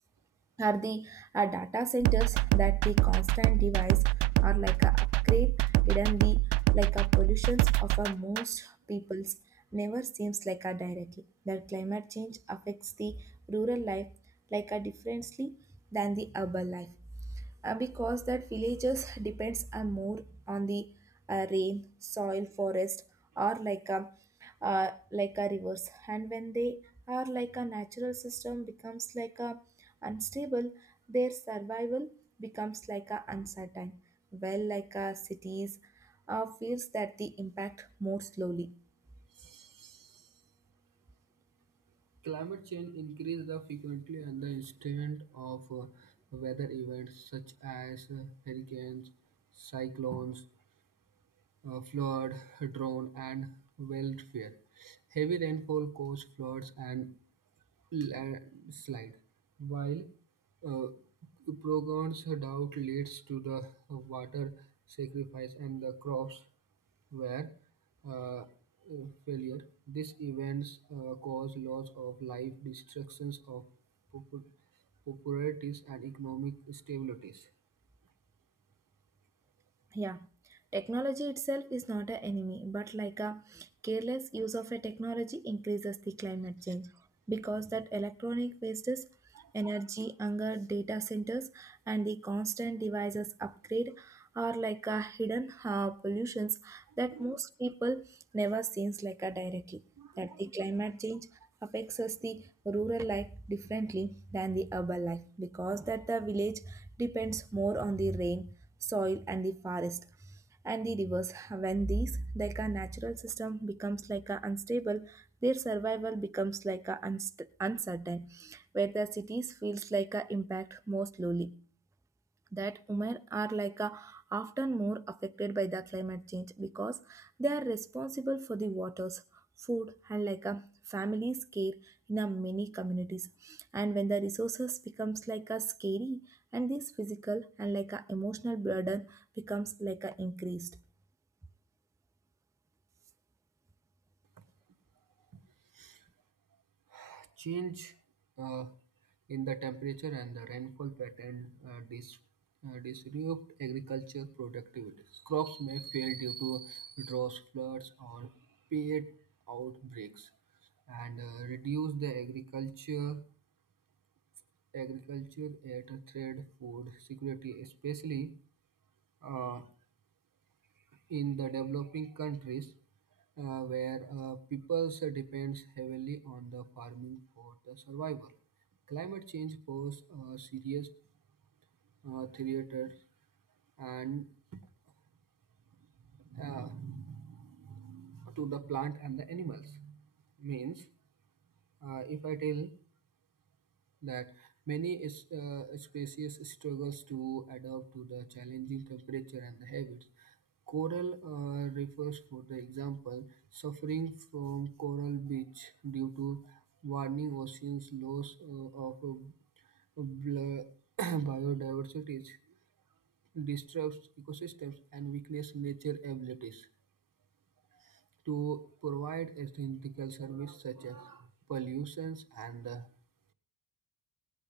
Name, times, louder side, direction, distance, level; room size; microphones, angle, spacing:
voice 1, 0.6-14.1 14.5-15.6 15.9-17.0 17.3-20.9 21.3-23.0 23.4-24.1 24.4-26.8 27.1-32.1 32.4-34.0 34.3-38.7 79.9-86.9 87.3-89.1 89.5-99.8 100.2-101.3 101.6-108.5 108.8-121.5 122.5-129.2 129.6-140.7, right 3 dB, 10° right, 0.5 m, -35 dB
sound 1, 2.0-8.4, right 19 dB, 80° right, 0.5 m, -25 dB
voice 2, 39.4-40.3 42.2-49.1 49.5-50.4 51.6-57.1 57.9-59.2 59.6-60.1 60.6-60.9 61.4-66.4 67.1-67.5 68.0-68.5 68.8-73.6 74.1-74.4 75.1-77.5 86.7-86.8 89.3-89.5 97.1-97.3 100.0-100.4 145.7-146.0 146.9-147.9 148.4-148.7 149.3-152.2 152.6-158.3 158.7-159.1 159.5-160.3 160.9-163.2 164.7-168.3 169.2-169.7 171.1-172.7 173.4-178.3 178.9-180.9 182.0-182.9 183.8-184.3 186.2-190.0 190.4-190.9 191.8-192.7 194.0-200.3 200.7-209.3 210.0-210.7 211.0-212.4 213.3-214.0 214.2-216.7 217.7-218.0 218.2-222.9, right 8 dB, 50° right, 1.5 m, -38 dB
19.0 x 8.3 x 5.2 m
cardioid pair, 85°, 41 cm